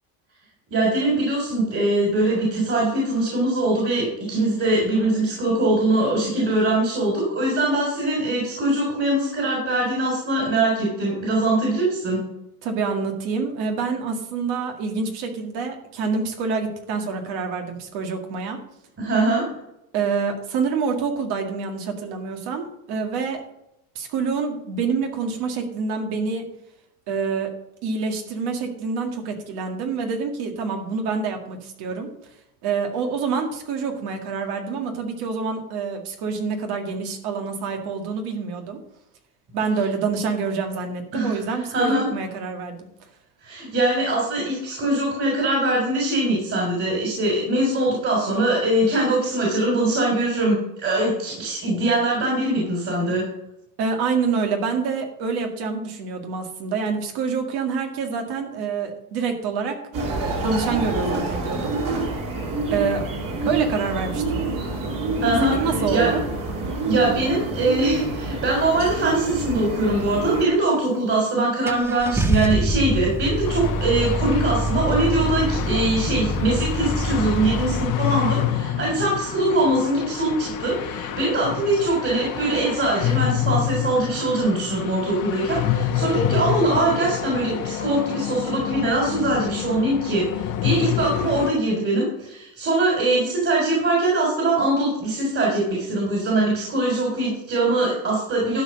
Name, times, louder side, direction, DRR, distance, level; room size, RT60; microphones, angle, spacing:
voice 1, 0.7-12.2 19.0-19.4 41.1-41.4 41.7-42.1 43.4-53.3 65.2-66.1 66.8-98.6, right 2 dB, 35° right, -3 dB, 3.4 m, -22 dB
voice 2, 12.6-18.6 19.9-23.4 24.0-26.5 27.1-27.6 27.8-32.1 32.6-38.8 39.5-42.9 53.8-59.8 60.0-61.8 62.7-63.1 63.5-64.4 65.5-66.2, right 5 dB, 65° right, 4 dB, 2.1 m, -27 dB
sound 1, 59.9-70.4, right 3 dB, 50° right, 3.1 m, -27 dB
Car / Engine starting, 71.0-71.1 71.7-77.9, right 1 dB, 5° right, 0.7 m, -25 dB
sound 2, 73.4-91.5, left 10 dB, 45° left, 1.2 m, -28 dB
12.0 x 4.9 x 6.5 m, 0.83 s
supercardioid pair, 125°, 42 cm